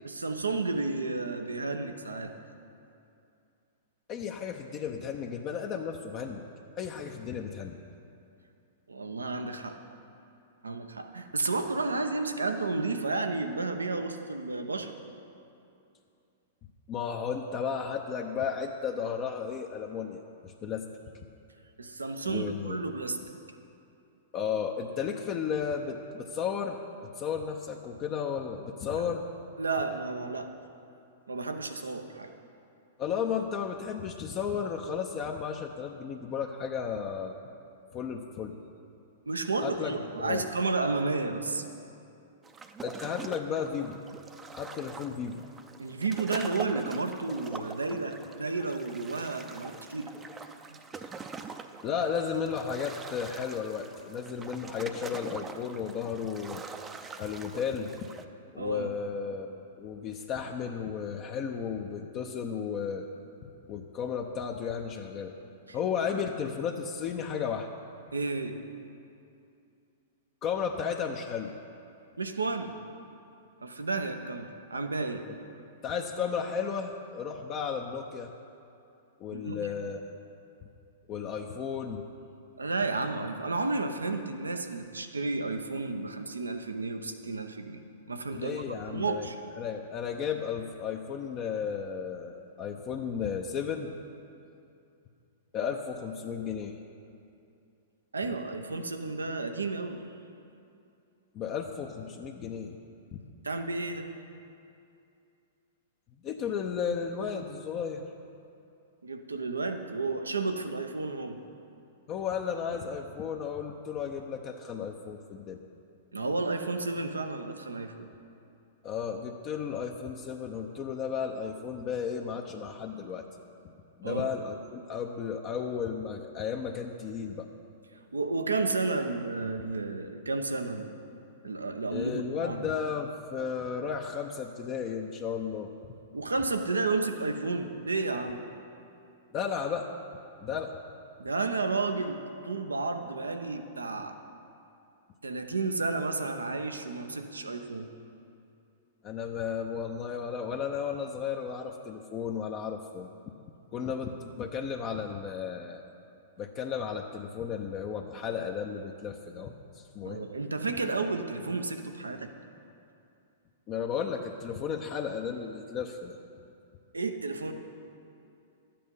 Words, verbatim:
السامسونج بي- بيهنج ساعات. اي حاجه في الدنيا بتهنج، البني ادم نفسه بهنج، اي حاجه في الدنيا بتهنج. والله عندك حق، عندك حق، بس برضه الواحد عايز يمسك عدة نظيفة يعني يبقى بيها وسط البشر. ما هو انت بقى هات لك بقى عده ظهرها ايه، المونيا مش بلاستيك. السامسونج و... كله بلاستيك. اه انت ليك في ال... بت... بتصور بتصور نفسك وكده ولا بتصور؟ لا انا لا، ما بحبش اصور حاجة. طالما انت ما بتحبش تصور، خلاص يا عم عشرة آلاف جنيه يجيبوا لك حاجه فل الفل. مش مهم هات لك طبعا، عايز كاميرا أمامية بس. انت هات لك بقى فيفو، هات تليفون فيفو. الفيفو ده بقول لك برضه دايرة دايرة جواها كتير. لا لازم منه حاجات حلوه الوقت، نزل منه حاجات شبه الايفون وظهره الوميتال و... اه وبيستحمل وحلو وبيتصل و... والكاميرا بتاعته يعني شغاله. هو عيب التليفونات الصيني حاجه واحده، ايه، الكاميرا بتاعتها مش حلوه. مش مهم، في داهية الكاميرا عم باقي. انت عايز كاميرا حلوه، روح بقى على النوكيا وال... والايفون. لا يا عم، انا عمري ما فهمت الناس اللي بتشتري ايفون ب خمسين الف جنيه و ستين الف جنيه، ما فهمت، ما ليه يا عم؟ انا فهمتهمش. انا انا جايب ألف- ايفون آه، ايفون سبعة ب ألف وخمسمية جنيه. ايوه ايفون سبعة ده قديم قوي. ب ألف وخمسمية جنيه تعمل بيه ايه ده؟ اديته لل- للواد الصغير. جبته للواد واتشبط في الايفون هو. هو قال لي انا عايز ايفون، قلت له اجيب لك ادخل ايفون في الدنيا. هو الايفون سبعة فعلا ادخل ايفون. اه جبت له الايفون سبعة، قلت له ده بقى الايفون بقى ايه، ما عادش مع حد دلوقتي. ده بقى اه، الايفون اول اول ما ايام ما كان تقيل بقى. و- وكام سنه ال... ال... كام سنه ال... ال- الامور الواد بتاعته؟ ده في رايح خمسة ابتدائي ان شاء الله. وخمسه ابتدائي ويمسك ايفون ليه يا عم؟ دلع بقى، دلع. ده انا راجل طول بعرض بقالي بتاع تلاتين سنه مثلا عايش وما مسكتش ايفون. انا ما والله ولا ولا انا ولا صغير ولا اعرف تليفون ولا اعرف. كنا بت... بكلم على ال... بتكلم على التليفون اللي هو بحلقة ده اللي بيتلف ده، اسمه ايه؟ انت فاكر اول تليفون مسكته في حياتك؟ ما انا بقول لك التليفون الحلقة ده اللي بيتلف ده. ايه التليفون؟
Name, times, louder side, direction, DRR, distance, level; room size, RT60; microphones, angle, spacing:
voice 1, 0.0-2.3 8.9-9.8 10.6-14.9 21.8-23.2 29.6-30.5 31.3-32.3 39.3-41.6 45.8-50.1 50.7-50.8 58.6-58.9 65.7-65.8 68.1-68.6 72.2-72.7 73.6-75.2 79.3-79.6 82.6-87.8 88.1-89.4 98.1-100.0 103.4-104.1 109.0-111.4 116.1-118.1 124.0-124.3 128.1-130.9 131.4-132.6 136.1-138.4 141.2-144.2 145.2-147.9 160.0-162.3 166.9-167.5, right 3 dB, 90° right, 7 dB, 0.8 m, -32 dB
voice 2, 4.1-6.4 6.8-7.8 16.9-20.9 22.2-22.8 24.3-26.8 27.2-29.2 33.0-37.3 37.9-38.6 39.6-39.9 40.2-40.5 42.8-44.0 44.5-45.5 51.8-56.6 57.2-57.9 58.5-63.1 63.4-65.3 65.7-67.7 70.4-71.5 75.8-78.3 79.2-80.2 81.1-82.0 88.3-89.3 89.6-93.9 95.5-96.7 101.3-102.8 103.1-103.2 106.2-108.0 112.1-115.6 118.8-123.2 124.0-127.5 131.9-135.7 139.3-139.9 140.4-140.8 149.0-153.1 153.7-155.8 156.4-160.2 163.7-166.2, left 7 dB, 35° left, 2 dB, 0.7 m, -34 dB
sound 1, 42.4-58.2, right 4 dB, 20° right, 0.6 m, -44 dB
12.0 x 8.5 x 5.5 m, 2.6 s
hypercardioid pair, 110°, 0 cm